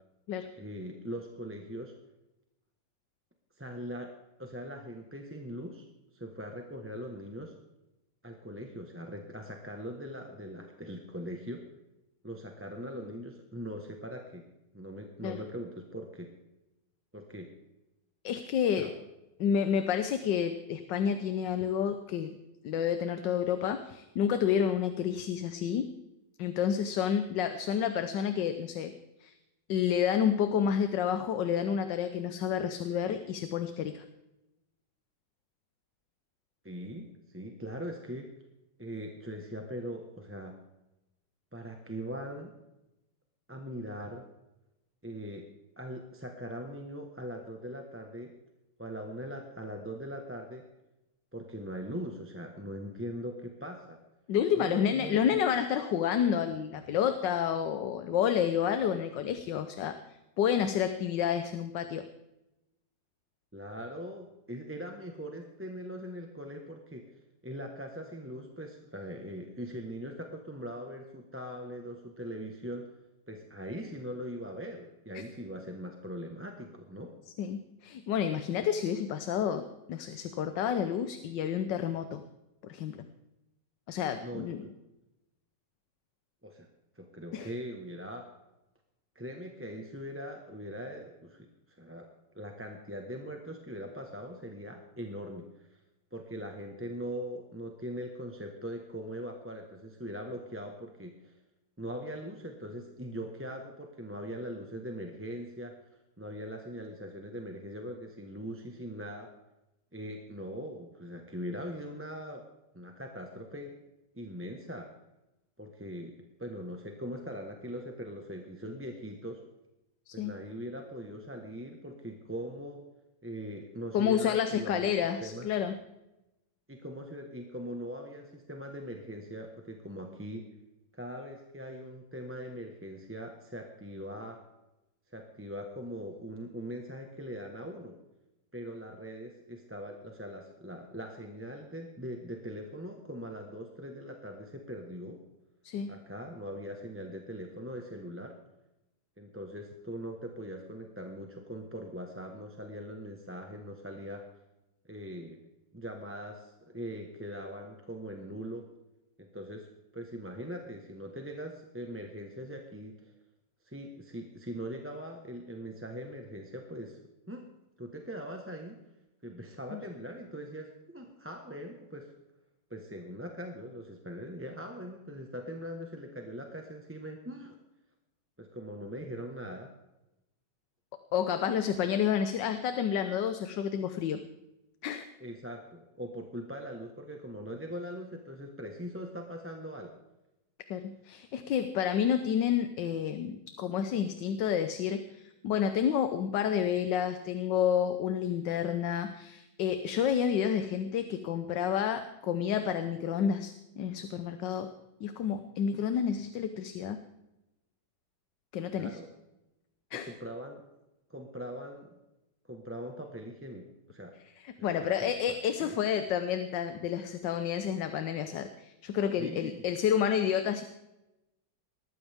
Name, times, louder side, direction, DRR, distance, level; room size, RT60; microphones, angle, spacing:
voice 1, 0.6-1.9 3.6-4.1 4.4-5.9 6.1-7.5 8.2-11.6 12.2-14.4 14.7-16.3 17.1-17.5 18.8-18.9 36.6-38.3 38.8-40.6 41.5-42.6 43.5-44.3 45.0-45.5 45.8-48.3 48.8-50.6 51.3-54.0 54.6-55.4 63.5-67.1 67.4-72.9 73.3-77.1 84.2-84.7 86.4-86.7 86.9-88.3 89.1-91.5 91.8-95.8 96.1-101.3 101.8-109.3 109.9-112.4 112.7-113.7 114.1-114.9 115.6-119.4 120.1-122.8 123.2-124.9 125.2-125.4 126.7-130.5 130.9-134.4 135.1-138.0 138.5-145.2 145.9-148.4 149.2-154.2 154.8-155.4 155.7-158.7 159.2-159.7 159.9-163.1 163.6-167.0 167.3-167.5 167.8-168.8 169.2-172.1 172.7-177.6 178.4-179.7 185.2-189.9 208.7-209.1 209.9-210.6 211.1-211.9 212.5-214.2 214.6-215.8 219.2-219.7, equal, 10° right, 3 dB, 1.1 m, -41 dB
voice 2, 18.2-18.9 19.4-22.4 22.6-25.9 26.4-28.9 29.2-29.3 29.7-34.0 54.3-60.0 60.4-62.0 77.4-82.2 82.6-83.0 83.9-84.6 87.3-87.5 120.1-120.3 123.9-125.7 145.6-145.9 169.7-169.8 181.1-184.2 184.8-185.0 190.7-204.7 205.0-207.0 208.5-209.0 209.9-210.1 214.4-220.6, left 8 dB, 80° left, 9 dB, 1.5 m, -30 dB
19.5 x 14.5 x 3.6 m, 0.95 s
omnidirectional pair, 1.9 m